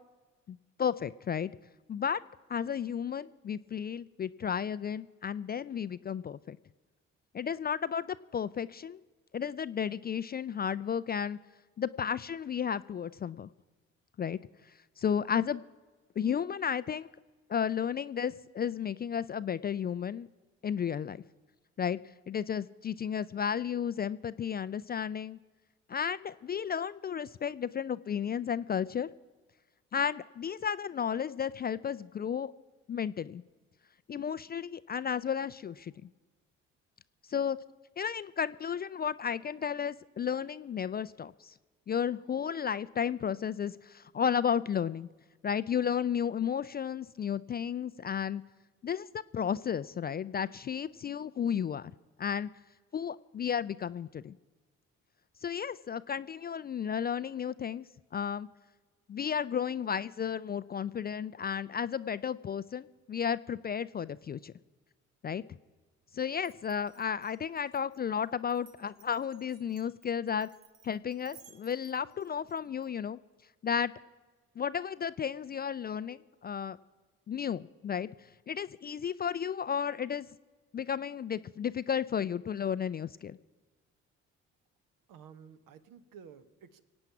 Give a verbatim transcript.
perfect, right? But as a human, we fail, we try again, and then we become perfect. It is not about the perfection, it is the dedication, hard work, and the passion we have towards some work, right? So, as a human, I think uh, learning this is making us a better human in real life, right? It is just teaching us values, empathy, understanding, and we learn to respect different opinions and culture. And these are the knowledge that help us grow mentally, emotionally, and as well as socially. So, you know, in conclusion, what I can tell is learning never stops. Your whole lifetime process is all about learning, right? You learn new emotions, new things, and this is the process, right, that shapes you who you are and who we are becoming today. So, yes, uh, continue l- learning new things. Um, we are growing wiser, more confident, and as a better person, we are prepared for the future, right? So yes, uh, I, I think I talked a lot about uh, how these new skills are helping us. We'll love to know from you, you know, that whatever the things you are learning uh, new, right? It is easy for you or it is becoming dic- difficult for you to learn a new skill. Um, I think uh, it's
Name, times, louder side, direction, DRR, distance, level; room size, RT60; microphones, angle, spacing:
voice 1, 0.5-1.5 1.9-2.2 2.5-6.6 7.3-9.0 9.3-11.4 11.8-13.5 14.2-14.4 15.0-15.6 16.2-17.1 17.5-20.3 20.6-21.2 21.8-22.0 22.3-25.4 25.9-29.1 29.9-32.5 32.9-33.4 34.1-36.1 37.3-37.6 38.0-41.5 41.9-45.1 45.4-48.4 48.8-51.9 52.2-52.5 52.9-54.3 55.4-57.8 58.1-58.5 59.1-64.5 65.2-65.4 66.1-70.5 70.8-73.2 73.6-73.9 74.6-76.8 77.3-78.1 78.5-80.3 80.7-83.4, left 8 dB, 25° left, 16 dB, 0.4 m, -33 dB
Glass, 66.4-72.9, right 7 dB, 85° right, 1.2 m, -60 dB
voice 2, 85.1-86.8, right 7 dB, 60° right, 12 dB, 1.0 m, -53 dB
23.5 x 8.7 x 5.8 m, 1.3 s
hypercardioid pair, 50°, 37 cm